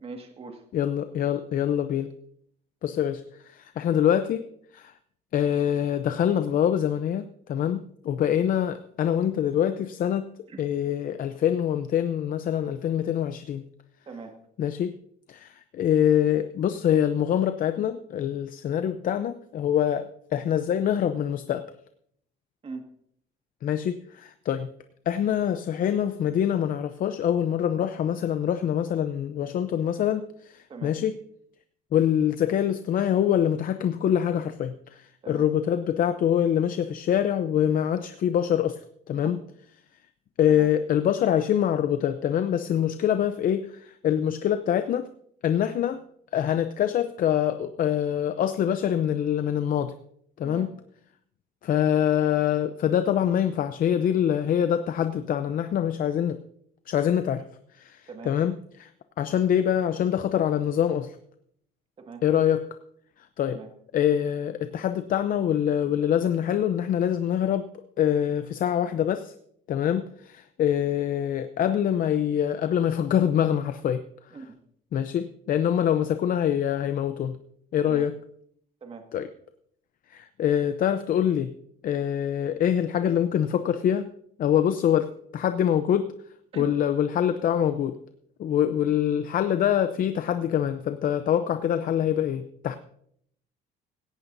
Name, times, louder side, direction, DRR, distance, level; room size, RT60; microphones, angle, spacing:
voice 1, 0.0-0.6 10.5-10.6 14.1-14.3 22.6-22.8 30.7-30.9 35.2-35.5 40.5-40.7 50.4-50.7 58.1-58.3 62.0-62.2 63.5-63.7 74.3-74.6 77.8-78.1 78.8-79.1 86.5-86.7, right 4 dB, 35° right, 4 dB, 1.9 m, -40 dB
voice 2, 0.7-2.1 2.8-4.4 4.7-4.9 5.3-10.3 10.6-13.6 14.6-14.9 15.3-20.1 20.3-21.7 23.6-24.7 25.1-31.2 31.9-38.8 39.1-39.4 40.4-45.1 45.4-46.0 46.3-49.9 50.4-50.7 51.6-56.4 56.9-57.4 57.7-58.9 59.2-61.2 62.2-62.6 63.4-63.6 63.9-67.7 68.0-69.3 69.7-74.0 74.3-74.4 74.9-77.4 77.7-78.2 79.1-79.3 80.1-81.5 81.8-84.1 84.4-86.1 86.6-88.0 88.4-92.8, left 9 dB, 55° left, 10 dB, 0.7 m, -25 dB
17.0 x 15.0 x 2.7 m, 0.69 s
cardioid pair, 110°, 17 cm